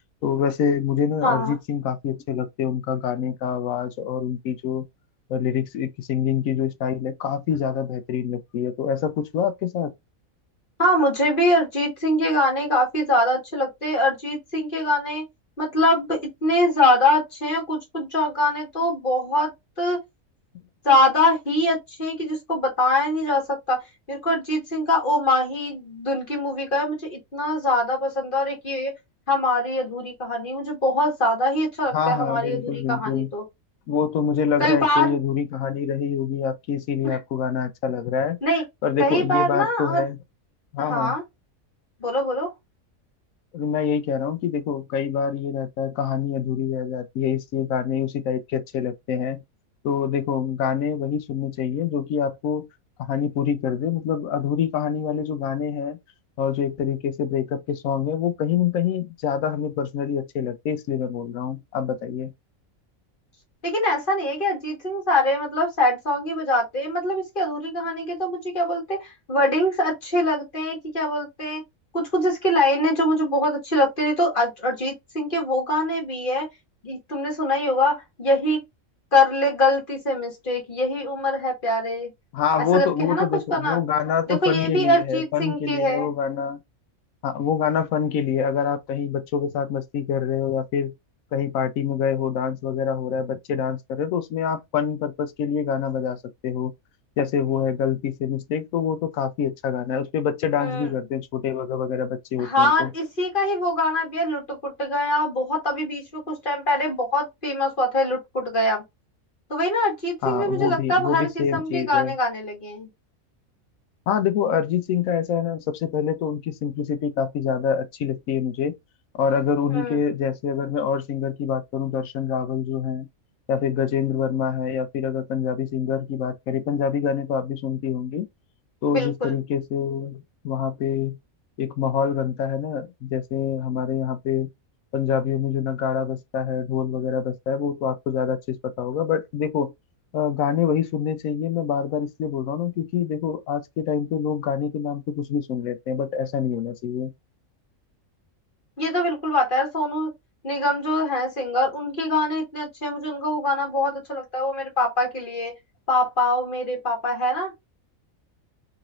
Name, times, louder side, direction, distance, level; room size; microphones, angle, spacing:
voice 1, 0.2-4.8 5.3-9.9 31.9-33.3 33.9-38.4 38.8-40.2 40.7-41.2 43.5-49.4 49.8-52.7 53.0-56.0 56.4-62.3 82.3-86.6 87.2-90.9 91.3-96.7 97.2-102.9 110.2-112.1 114.1-118.7 119.1-123.1 123.5-128.3 128.8-131.2 131.6-134.5 134.9-139.7 140.1-147.1, left 8 dB, 85° left, 1.0 m, -25 dB
voice 2, 1.2-1.5 10.8-15.2 15.6-19.5 19.8-20.0 20.8-23.8 24.1-28.9 29.3-33.4 34.6-35.1 37.0-37.2 38.4-38.6 39.0-40.0 40.9-41.2 42.0-42.5 63.6-71.6 71.9-76.5 76.8-78.6 79.1-82.1 82.7-83.8 84.4-86.1 100.6-100.9 102.4-108.8 109.5-112.9 119.7-120.0 128.9-129.3 148.8-150.1 150.4-155.5 155.9-157.5, left 1 dB, 40° left, 1.6 m, -23 dB
3.8 x 3.0 x 2.5 m
omnidirectional pair, 1.4 m